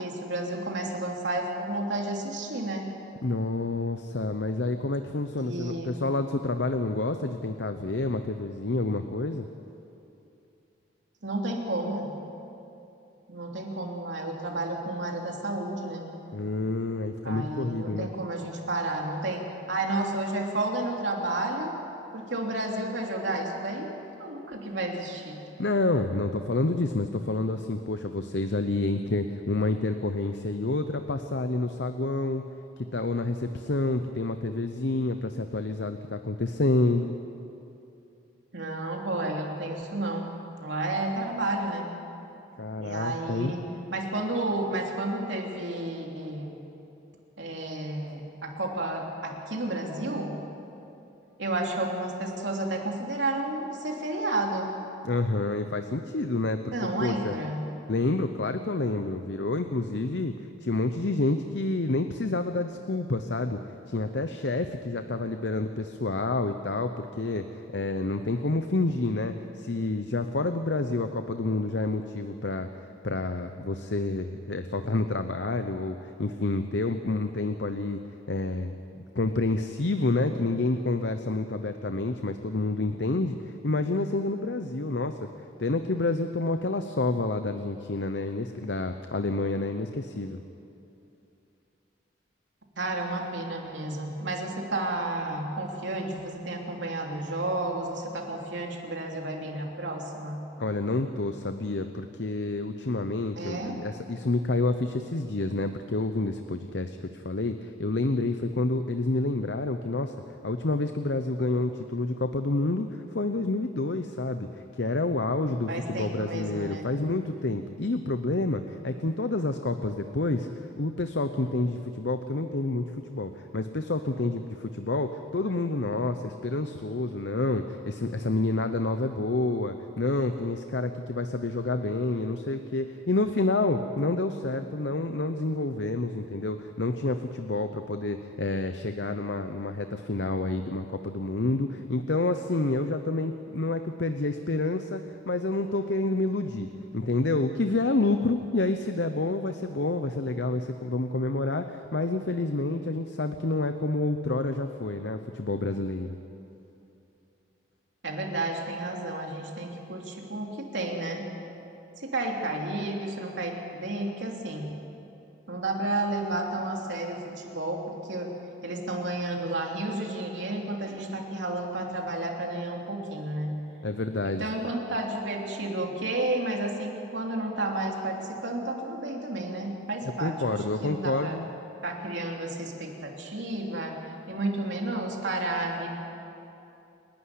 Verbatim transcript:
esse Brasil começa agora five com vontade de assistir, né? Nossa, mas aí como é que funciona? E... O pessoal lá do seu trabalho não gosta de tentar ver uma TVzinha, alguma coisa? Não tem como. Não tem como. Eu trabalho com a área da saúde, né? Hum, aí fica muito corrido, não né? tem como a gente parar, não tem. Ai, nossa, hoje é folga no trabalho porque o Brasil vai jogar isso daí? Nunca que vai existir. Não, não tô falando disso, mas tô falando assim, poxa, vocês ali entre uma intercorrência e outra, passar ali no saguão, que tá, ou na recepção, que tem uma TVzinha pra ser atualizado o que tá acontecendo. Não, colega, não tem isso não. Lá é trabalho, né? Caraca. E aí, mas quando, mas quando teve é, a Copa aqui no Brasil, eu acho que algumas pessoas até consideraram ser feriado. Aham, e faz sentido, né? Porque, Você não poxa, lembra? lembro, claro que eu lembro. Virou, inclusive, tinha um monte de gente que nem precisava dar desculpa, sabe? Tinha até chefe que já estava liberando pessoal e tal, porque é, não tem como fingir, né? Se já fora do Brasil a Copa do Mundo já é motivo para para você é, faltar no trabalho, ou enfim, ter um, um tempo ali é, compreensivo, né? Que ninguém conversa muito abertamente, mas todo mundo entende. Imagina sendo no Brasil, nossa. Pena que o Brasil tomou aquela sova lá da Argentina, né? Inesque... Da Alemanha, né? Inesquecível. Cara, é uma pena mesmo. Mas você tá confiante? Você tem acompanhado os jogos? Você tá confiante que o Brasil vai bem na próxima? Olha, não tô, sabia? Porque ultimamente, É? eu- essa- isso me caiu a ficha esses dias, né? Porque eu ouvindo esse podcast que eu te falei, eu lembrei, foi quando eles me lembraram que, nossa, a última vez que o Brasil ganhou um título de Copa do Mundo foi em dois mil e dois, sabe? Que era o auge do Faz futebol tempo mesmo, brasileiro, né? faz muito tempo. E o problema é que em todas as Copas depois, o pessoal que entende de futebol, porque eu não entendo muito de futebol, mas o pessoal que entende de futebol, todo mundo, nossa, esperançoso, não, esse- essa meninada nova é boa, não, tem esse cara aqui que vai saber jogar bem, e não sei o quê. E no final, não deu certo, não, não desenvolvemos, entendeu? Não tinha futebol para poder é, chegar numa, numa reta final aí de uma Copa do Mundo. Então, assim, eu já também, não é que eu perdi a esperança, mas eu não tô querendo me iludir, entendeu? O que vier é lucro, e aí se der bom, vai ser bom, vai ser legal, vai ser, vamos comemorar, mas infelizmente a gente sabe que não é como outrora já foi, né? O futebol brasileiro. É verdade, tem razão. A gente tem que curtir com o que tem, né? Se cair, cair, se não cair, bem, porque assim, não dá pra levar tão a sério o futebol, porque eles estão ganhando lá rios de dinheiro, enquanto a gente tá aqui ralando pra trabalhar pra ganhar um pouquinho, né? É verdade. Então, enquanto tá divertido, ok, mas assim, quando não tá mais participando, tá tudo bem também, né? Faz Eu parte. Eu concordo, acho eu que não dá concordo. pra ficar criando essa expectativa, e muito menos parar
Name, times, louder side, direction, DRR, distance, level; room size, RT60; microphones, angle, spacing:
voice 1, 0.0-2.9 5.4-5.9 11.2-12.1 13.3-16.1 17.2-21.7 22.1-25.4 38.5-40.3 40.6-41.9 42.8-46.5 47.4-50.4 51.4-54.7 56.7-57.7 92.8-100.4 103.4-103.8 115.7-116.9 158.0-161.3 162.0-164.7 165.5-168.3 168.6-173.6 174.2-181.4 181.8-184.0 184.3-185.9, right 2 dB, 90° right, 1 dB, 3.2 m, -31 dB
voice 2, 3.2-9.5 16.3-18.1 25.6-32.4 32.8-37.1 42.6-43.6 55.0-56.7 57.0-57.3 57.9-60.3 60.6-63.6 63.9-67.5 67.7-72.7 73.0-78.0 78.3-83.4 83.6-85.2 85.6-90.4 100.6-110.1 110.4-114.5 114.8-120.5 120.8-146.7 146.9-156.1 173.8-174.4 180.2-181.5, left 2 dB, 75° left, 8 dB, 0.8 m, -28 dB
28.0 x 11.5 x 9.8 m, 2.8 s
head